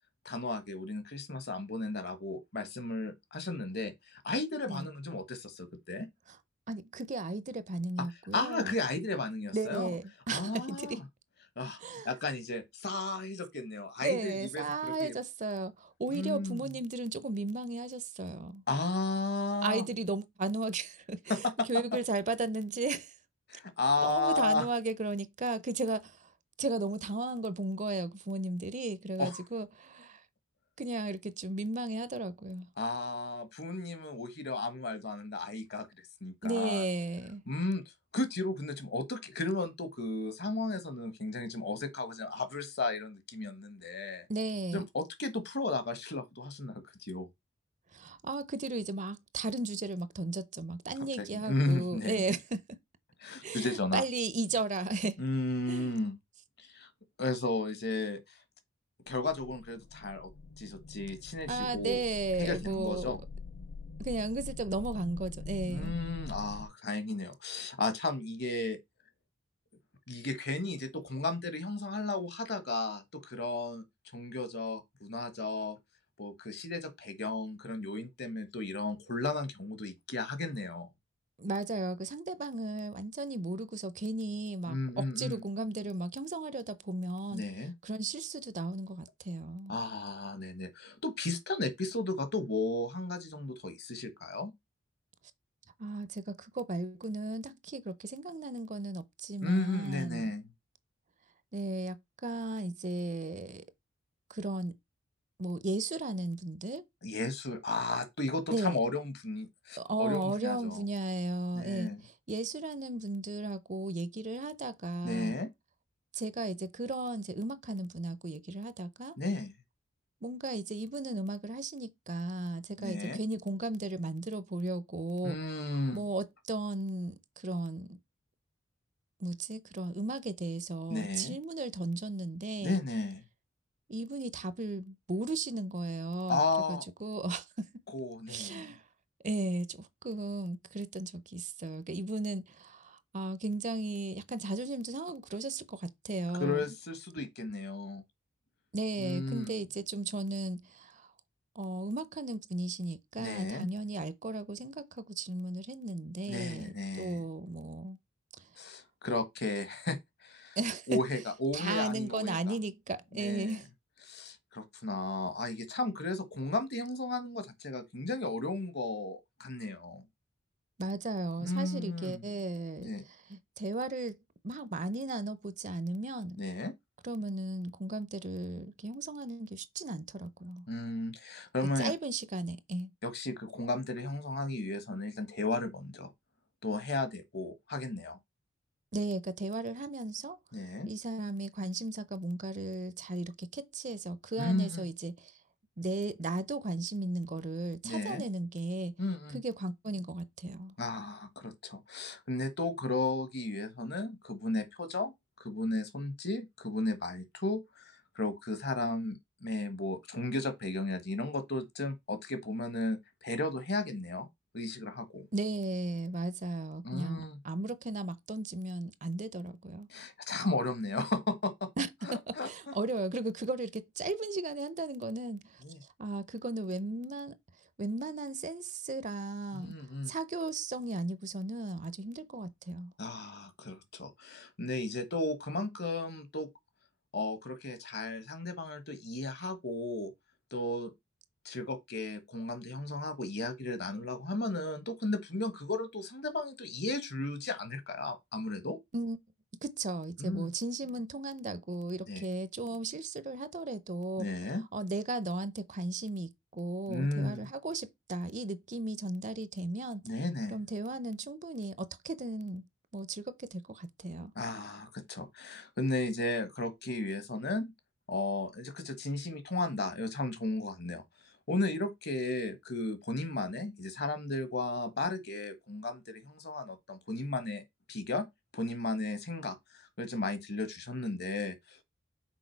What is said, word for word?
단호하게 "우리는 크리스마스 안 보낸다."라고 말씀을 하셨는데 아이들의 네. 반응은 좀 어땠었어요 그때? 아니 그게 아이들의 아 아 반응이었고요. 그게 아이들의 반응이었어요? 네. 아이들이 아. 아 약간 이제 싸해졌겠네요. 아이들 네. 입에서 그렇게 싸해졌어요. 오히려 음. 부모님들은 쪼금 민망해하셨어요. 아. 아이들이 너무 단호하게 교육을 잘 받았는지 너무 아. 단호하게 그러니까 그 제가 제가 너무 당황한 걸 본 거예요 그 부모님들이. 그래 어. 가지고 그냥 이렇게 좀 민망해하더라고요. 아 부모님은 오히려 아무 말도 안 했는데 아이가 그랬으니까. 네. 음 그 뒤로 근데 좀 어떻게 그러면 또 그 상황에서는 굉장히 좀 어색하고 좀 아불싸 이런 느낌이었는데 좀 네. 어떻게 또 풀어 나가시려고 또 하셨나요 그 뒤로? 아 그 뒤로 이제 막 다른 주제를 막 던졌죠. 막 딴 갑자기 음 얘기하고 네. 예. 주제 전환. "빨리 잊어라." 예. 음. 그래서 이제 결과적으로는 그래도 잘 어찌저찌 아 친해지고 네. 해결된 뭐 거죠? 그냥 은근슬쩍 넘어간 거죠. 예. 음. 아 다행이네요. 아 참 이게 이게 괜히 이제 또 공감대를 형성하려고 하다가 또 그런 종교적, 문화적 뭐 그 시대적 배경 그런 요인 때문에 또 이런 곤란한 경우도 있기야 하겠네요. 맞아요. 그 상대방을 완전히 모르고서 괜히 막 억지로 음음음. 공감대를 막 형성하려다 보면 네. 그런 실수도 나오는 것 같아요. 아 네네. 또 비슷한 에피소드가 또 뭐 한 가지 정도 더 있으실까요? 아 제가 그거 말고는 딱히 그렇게 생각나는 거는 음음 없지만 네네. 네 약간 이제 그런 뭐 예술하는 분들? 예술. 아 또 이것도 참 네. 어려운 분이 어 어려운 어려운 분야죠. 분야예요. 예. 네. 예술하는 분들하고 얘기를 하다가 네. 제가 이제 그런 이제 음악하는 분하고 얘기를 하다가 네. 뭔가 이제 이분은 음악을 하시니까 제가 이제 네. 괜히 공감대를 만들어 보려고 음. 뭐 어떤 그런 뭐지? 그런 음악에 대해서 네. 질문을 던졌는데 네네. 이분이 답을 모르시는 거예요. 그래 아. 가지고 고 네. 예. 쪼끔 그랬던 적이 있어요. 그러니까 이분은 아 굉장히 약간 자존심도 상하고 그러셨을 것 같아요. 그랬을 수도 있겠네요. 네. 근데 음. 이제 좀 저는 어 음악하는 분이시니까 네. 당연히 알 거라고 생각하고 질문을 했는데 네네. 또 뭐 그렇게 오해가 다 오해 아는 아닌 건 오해가. 아니니까. 예. 네. 그렇구나. 아 이게 참 그래서 공감대 형성하는 거 자체가 굉장히 어려운 것 같네요. 맞아요. 사실 음. 이게 네. 대화를 막 많이 나눠 보지 않으면 네. 그러면은 공감대를 이렇게 형성하는 게 쉽진 않더라고요. 음. 그 그러면 약 짧은 시간에. 예. 역시 그 공감대를 형성하기 위해서는 일단 대화를 먼저 또 해야 되고 하겠네요. 네. 그러니까 대화를 하면서 네. 이 사람의 관심사가 뭔가를 잘 이렇게 캐치해서 그 안에서 음음. 이제 내 나도 관심 있는 거를 네. 찾아내는 게 음음. 그게 관건인 것 같아요. 아 그렇죠. 근데 또 그러기 위해서는 그분의 표정, 그분의 손짓, 그분의 말투 그리고 그 사람의 뭐 종교적 배경이라든지 이런 것도 좀 어떻게 보면은 배려도 해야겠네요 의식을 하고. 네. 맞아요. 그냥 음. 아무렇게나 막 던지면 안 되더라고요. 참 어렵네요. 어려워요. 그리고 그거를 이렇게 짧은 시간에 한다는 거는 네. 아 그거는 웬만 웬만한 센스랑 음음. 사교성이 아니고서는 아주 힘들 것 같아요. 아 그렇죠. 근데 이제 또 그만큼 또 어 그렇게 잘 상대방을 또 이해하고 또 즐겁게 공감대 형성하고 이야기를 나누려고 하면은 또 근데 분명 그거를 또 상대방이 또 이해해 주지 않을까요 아무래도? 음 그쵸. 이제 뭐 음. 진심은 통한다고 네. 이렇게 좀 실수를 하더라도 네. 어 '내가 너한테 관심이 있고 대화를 음. 하고 싶다.' 이 느낌이 전달이 되면 그럼 네네. 대화는 충분히 어떻게든 뭐 즐겁게 될 것 같아요. 아 그쵸. 근데 이제 그렇기 위해서는 어 이제 그쵸 '진심이 통한다.' 이거 참 좋은 것 같네요. 오늘 이렇게 그 본인만의 이제 사람들과 빠르게 공감대를 형성하는 어떤 본인만의 비결, 본인만의 생각을 좀 많이 들려주셨는데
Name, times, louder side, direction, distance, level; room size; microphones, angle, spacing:
voice 1, 0.2-6.1 8.0-8.1 8.3-9.9 10.3-11.0 11.6-11.8 12.0-15.1 16.1-16.7 18.7-19.8 21.3-21.7 23.5-24.6 29.2-29.4 32.8-35.9 36.2-36.9 37.5-37.8 38.1-44.2 44.7-47.3 51.2-52.2 53.2-54.0 55.2-56.2 56.6-56.9 57.2-58.2 59.1-60.3 60.6-62.0 62.4-63.2 65.7-68.8 70.1-73.8 74.1-75.8 76.2-80.9 84.7-85.4 87.3-87.7 89.7-94.5 99.4-100.5 107.0-110.8 111.5-112.0 115.0-115.5 119.2-119.5 122.8-123.2 125.2-126.0 130.9-131.4 132.6-133.2 136.3-136.8 137.9-138.7 146.4-148.0 149.0-149.5 153.2-153.7 156.3-157.2 158.6-160.6 160.9-162.6 163.1-163.6 164.1-170.0 171.4-172.2 172.8-173.0 176.4-176.7 180.7-181.9 183.0-186.1 186.6-188.2 190.5-190.9 194.4-194.9 197.8-198.2 199.0-199.4 200.8-205.1 205.4-214.3 214.5-215.3 216.8-217.4 219.9-221.7 222.0-222.7 225.6-225.8 229.5-230.1 233.0-236.5 237.1-240.1 240.5-240.9 241.4-248.8 250.2-250.5 252.1-252.2 254.2-254.6 256.9-257.5 260.0-260.5 264.3-267.7 268.1-271.0 271.5-277.6 277.9-278.2 278.5-281.8, left 2 dB, 55° left, 1.4 m, -34 dB
voice 2, 6.7-8.7 9.5-11.0 11.8-12.1 14.0-18.6 19.6-23.1 24.0-26.3 26.6-30.2 30.8-32.7 36.4-37.4 44.3-44.9 47.9-52.8 53.4-55.2 55.7-56.0 61.5-63.2 64.0-65.9 81.4-87.4 87.8-89.8 95.8-100.3 101.5-103.6 104.3-104.8 105.4-106.8 108.5-108.8 109.8-115.3 116.1-119.2 120.2-125.3 125.7-128.0 129.2-132.8 133.9-136.4 136.7-137.7 138.3-138.8 139.2-146.6 148.7-151.1 151.5-158.0 158.4-158.5 160.6-161.0 161.5-163.7 170.8-174.2 174.4-176.4 177.0-180.7 181.8-182.9 188.9-190.4 190.9-195.3 195.8-199.0 199.3-200.7 215.3-219.9 221.8-221.9 222.3-225.6 226.0-227.4 227.8-229.8 230.1-232.9 248.9-249.2 249.6-254.3 254.7-260.1 260.5-262.6 262.9-264.3, right 2 dB, 40° right, 0.7 m, -35 dB
sound 1, 59.1-66.7, left 4 dB, 75° left, 0.6 m, -44 dB
6.3 x 4.7 x 4.6 m
head